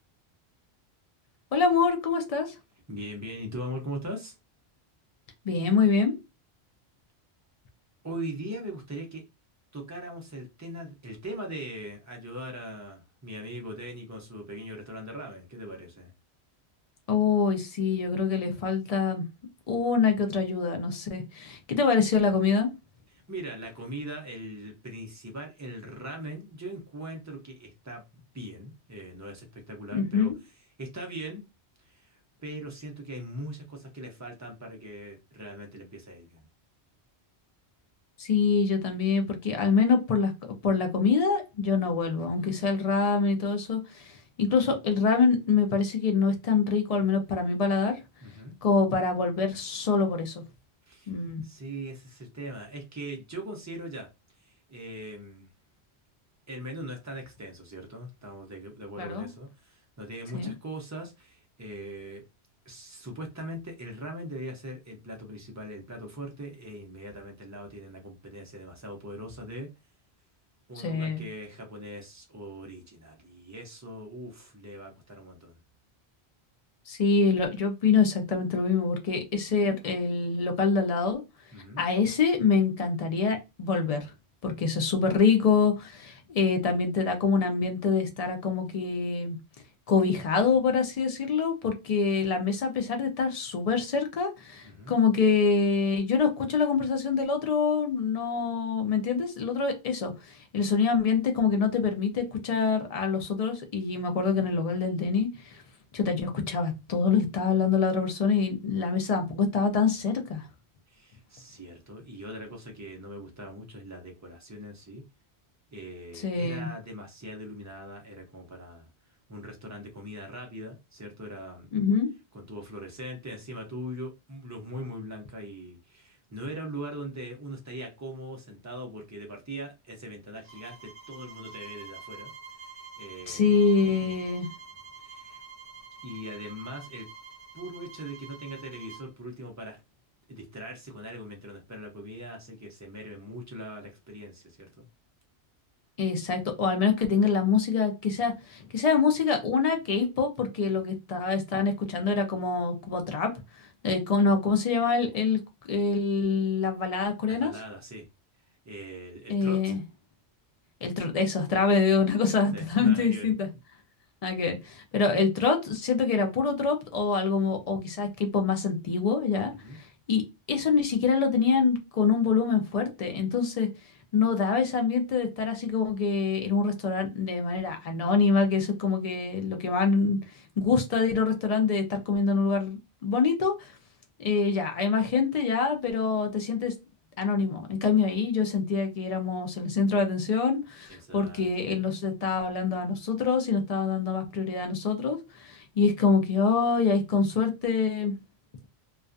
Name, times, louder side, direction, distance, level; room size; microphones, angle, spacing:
voice 1, 1.5-2.5 5.5-6.1 17.1-19.2 19.7-22.7 29.9-30.3 38.2-40.3 40.6-48.0 48.6-50.3 51.1-51.4 59.0-59.3 60.3-60.5 70.8-71.2 76.9-81.2 81.8-84.1 84.4-89.4 89.9-105.6 105.9-110.5 116.1-116.7 121.7-122.1 133.3-134.5 146.0-153.3 153.6-155.4 155.7-157.5 159.3-159.8 160.8-163.5 164.2-170.2 170.5-173.7 174.1-180.2 180.6-183.7 184.2-186.7 187.2-198.2, left 5 dB, 55° left, 0.4 m, -25 dB
voice 2, 2.9-4.4 8.0-9.2 9.7-16.1 23.3-30.3 30.8-31.4 31.9-36.4 48.2-48.6 50.9-51.1 51.4-54.1 54.4-55.5 56.5-62.2 62.7-69.7 70.7-75.6 81.5-81.8 94.6-95.0 110.9-115.0 115.7-118.9 119.3-121.7 122.3-132.3 132.6-133.5 135.0-135.4 136.0-137.1 137.5-139.8 140.3-144.9 157.3-158.1 158.6-159.8 162.5-163.3 169.5-169.8 190.9-191.5, equal, 25° right, 0.4 m, -40 dB
sound 1, 130.4-139.1, right 5 dB, 65° right, 1.0 m, -47 dB
2.3 x 2.2 x 2.5 m
omnidirectional pair, 1.1 m